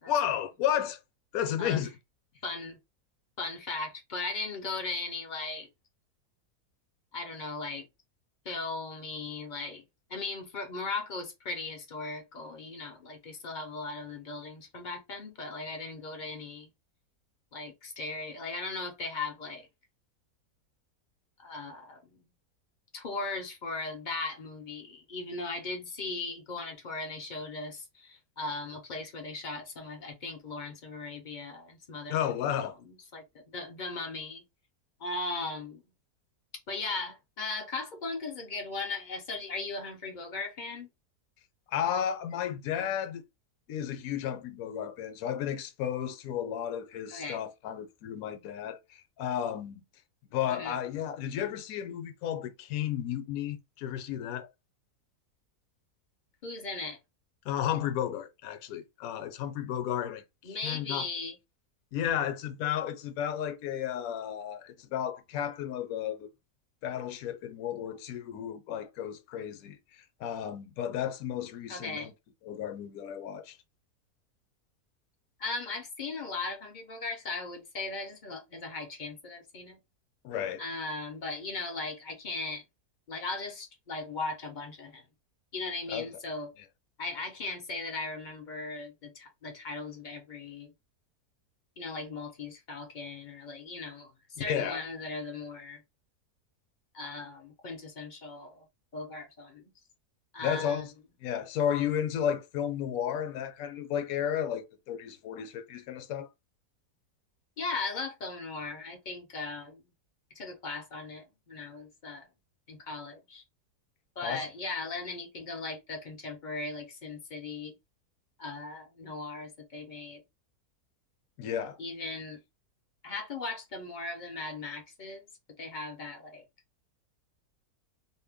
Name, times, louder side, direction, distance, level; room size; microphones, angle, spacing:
voice 1, 0.1-1.0 1.3-1.9 32.1-32.7 41.7-43.2 43.7-49.8 50.3-54.5 57.4-61.1 61.9-66.3 66.8-72.1 72.4-73.6 80.2-80.6 85.9-86.1 94.4-94.8 100.4-100.9 101.2-106.3 114.2-114.4 121.4-121.8, left 9 dB, 70° left, 1.0 m, -33 dB
voice 2, 2.4-2.8 3.4-5.7 7.1-7.9 8.4-9.8 10.1-16.7 17.5-19.7 21.4-22.2 22.9-32.3 32.6-34.4 35.0-35.8 36.7-40.9 47.1-47.4 50.5-50.8 56.4-57.0 60.4-61.4 71.7-72.1 75.4-79.8 80.6-82.6 83.1-85.0 85.5-86.5 87.0-90.7 91.8-95.8 96.9-98.6 98.9-99.7 100.3-100.9 107.6-109.8 110.3-112.3 112.7-113.4 114.2-117.7 118.4-120.2 121.8-122.4 123.0-125.2 125.6-126.4, left 3 dB, 50° left, 0.5 m, -38 dB
2.6 x 2.1 x 3.4 m
omnidirectional pair, 1.6 m